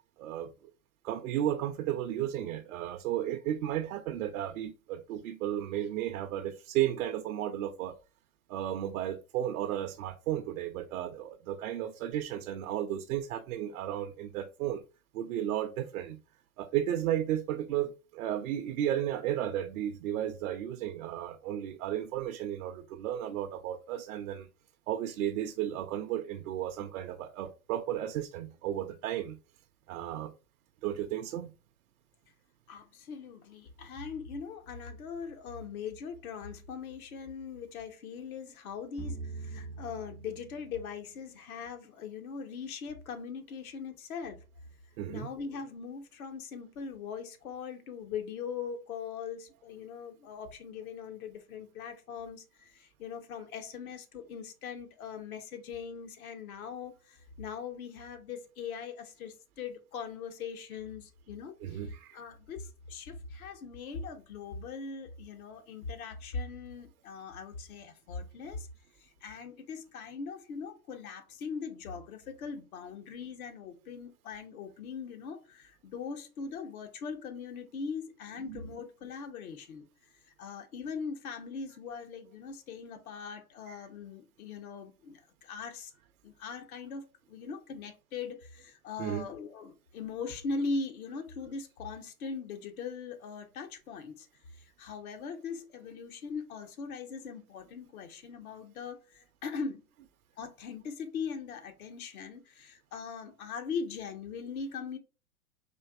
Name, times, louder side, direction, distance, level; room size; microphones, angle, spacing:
voice 1, 0.2-0.7 1.0-8.0 8.5-14.8 15.1-16.2 16.6-24.5 24.9-29.4 29.9-30.3 30.8-31.5 45.0-45.3 61.6-62.2 78.4-78.6 83.7-83.9 89.0-89.3, right 11 dB, 65° right, 0.6 m, -34 dB
voice 2, 32.7-44.4 45.0-68.7 69.0-79.8 80.2-85.9 86.2-94.3 94.5-99.8 100.4-105.0, left 5 dB, 70° left, 0.9 m, -40 dB
sound 1, 39.0-41.2, right 4 dB, 10° right, 0.3 m, -43 dB
4.4 x 2.6 x 2.3 m
hypercardioid pair, 115°, 44 cm